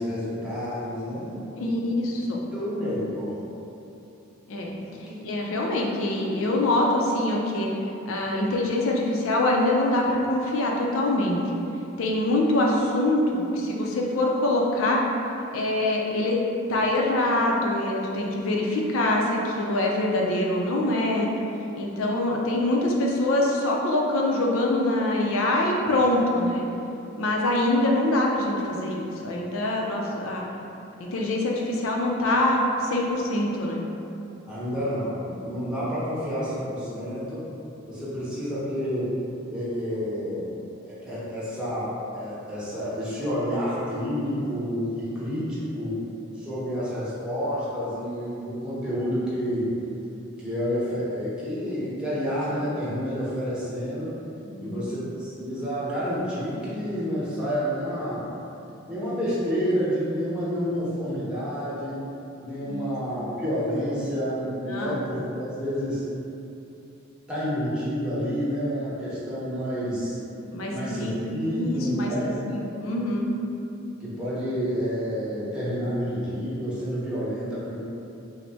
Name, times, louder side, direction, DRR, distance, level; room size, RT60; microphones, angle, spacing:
voice 1, 0.0-1.9 2.5-3.4 5.1-5.2 34.5-37.4 37.8-39.1 39.5-40.5 40.8-46.0 46.3-49.7 50.4-54.1 54.6-58.2 58.8-62.1 62.4-66.0 67.3-70.2 70.7-72.4 74.0-77.8, equal, 5° right, -10 dB, 0.8 m, -29 dB
voice 2, 1.6-2.4 4.5-4.7 5.2-7.7 8.1-11.4 12.0-15.0 15.5-16.4 16.7-21.3 21.7-26.7 27.2-30.4 31.0-33.8 54.4-54.9 62.7-62.9 64.7-65.0 70.5-71.2 71.5-73.2, left 1 dB, 75° left, -1 dB, 0.5 m, -24 dB
3.9 x 2.1 x 3.4 m, 2.8 s
head